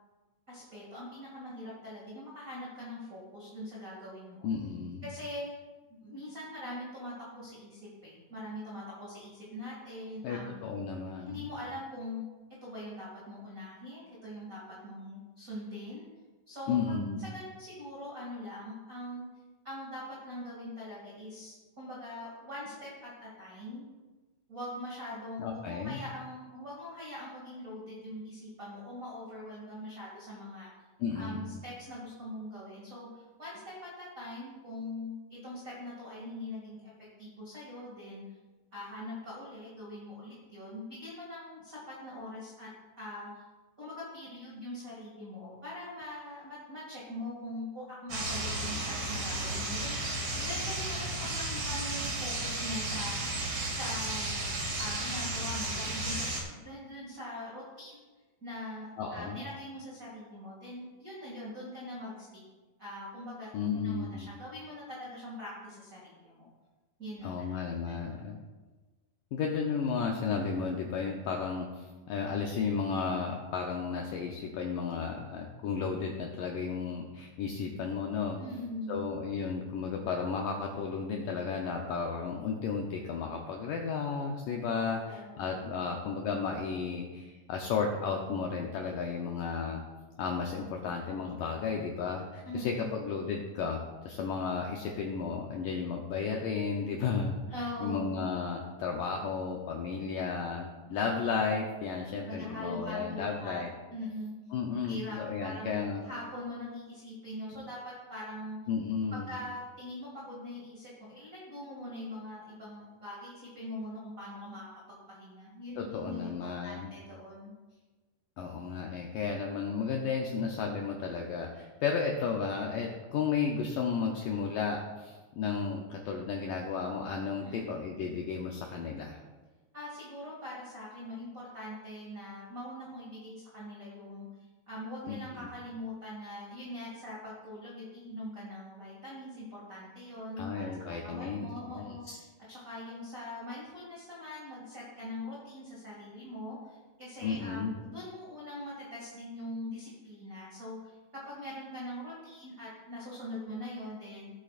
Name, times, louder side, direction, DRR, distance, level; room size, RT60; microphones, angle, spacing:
voice 1, 0.5-4.5 5.0-5.5 6.0-10.5 11.2-12.2 12.6-16.1 16.5-16.8 17.2-19.3 19.6-23.9 24.5-30.7 31.1-36.9 37.2-38.2 38.7-42.7 43.0-43.4 43.8-53.4 53.7-54.4 54.8-56.3 56.6-58.1 58.4-62.3 62.8-63.5 63.8-66.5 67.0-67.6 67.9-68.3 78.4-79.1 84.8-85.3 92.4-93.0 97.5-98.1 100.9-101.0 102.2-103.6 103.9-104.3 104.9-105.8 106.0-108.6 109.1-117.5 127.4-127.8 129.7-140.7 141.0-151.0 151.2-154.3, left 1 dB, 30° right, -6 dB, 1.9 m, -42 dB
voice 2, 4.4-5.0 10.2-11.4 16.7-17.2 25.4-26.0 31.0-31.5 59.0-59.4 63.5-64.3 67.2-68.4 69.3-78.4 78.9-89.8 90.2-97.4 97.8-103.7 104.5-106.1 108.7-109.3 115.8-116.9 118.4-129.2 135.1-135.2 140.4-141.5 141.7-142.2 147.2-147.7, left 5 dB, 75° left, 1 dB, 2.1 m, -33 dB
sound 1, 48.1-56.4, right 2 dB, 45° right, 2.2 m, -33 dB
17.5 x 8.7 x 2.5 m, 1.3 s
omnidirectional pair, 4.6 m